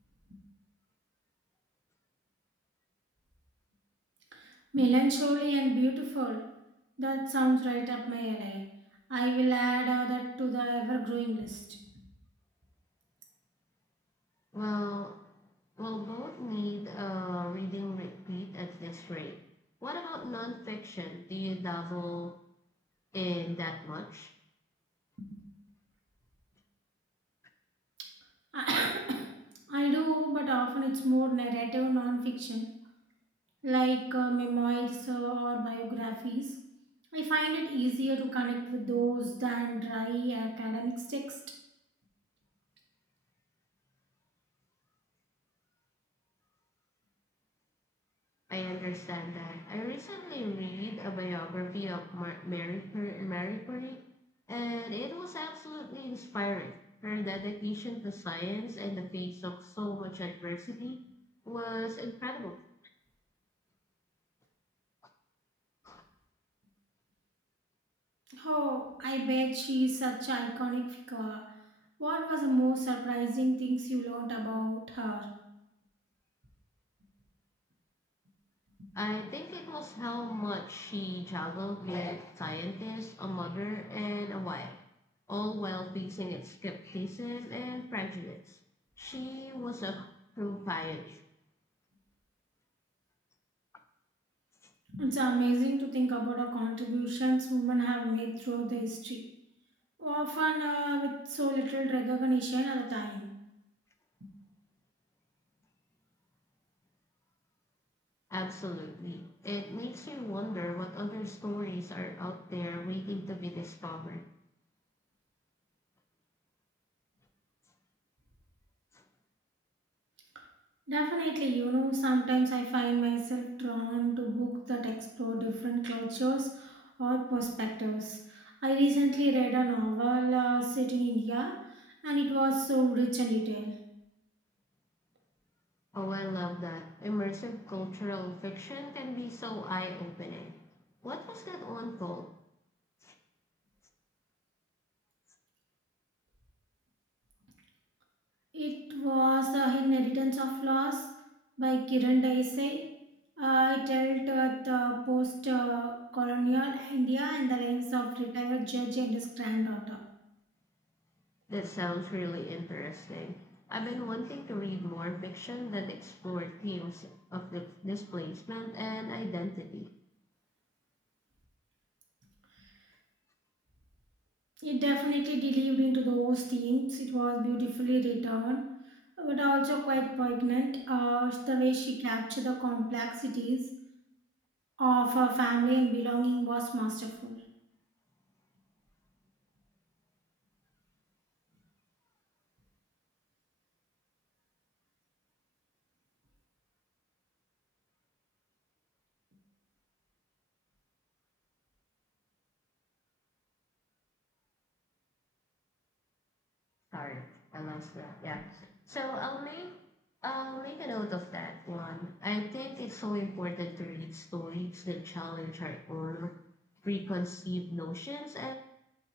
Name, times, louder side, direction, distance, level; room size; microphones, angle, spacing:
voice 1, 4.7-6.4 7.0-8.6 9.1-11.6 25.2-25.4 28.5-29.3 29.7-32.6 33.6-36.5 37.1-41.2 68.3-71.4 72.0-75.3 94.9-99.2 100.0-103.2 120.9-131.5 132.0-133.7 148.5-151.0 151.6-152.8 153.4-160.0 174.6-178.6 179.2-183.6 184.8-187.4, right 2 dB, 70° right, 1.6 m, -30 dB
voice 2, 14.5-15.3 15.8-19.4 19.8-22.4 23.1-24.3 48.5-54.1 54.5-61.0 61.5-62.6 65.8-66.0 78.9-84.8 85.3-88.6 89.0-91.2 108.3-114.3 118.9-119.0 135.9-140.7 141.0-142.4 143.0-143.2 161.5-169.9 206.9-209.8 210.2-216.4 216.8-218.5, left 1 dB, 15° left, 0.4 m, -38 dB
10.5 x 5.4 x 3.1 m
head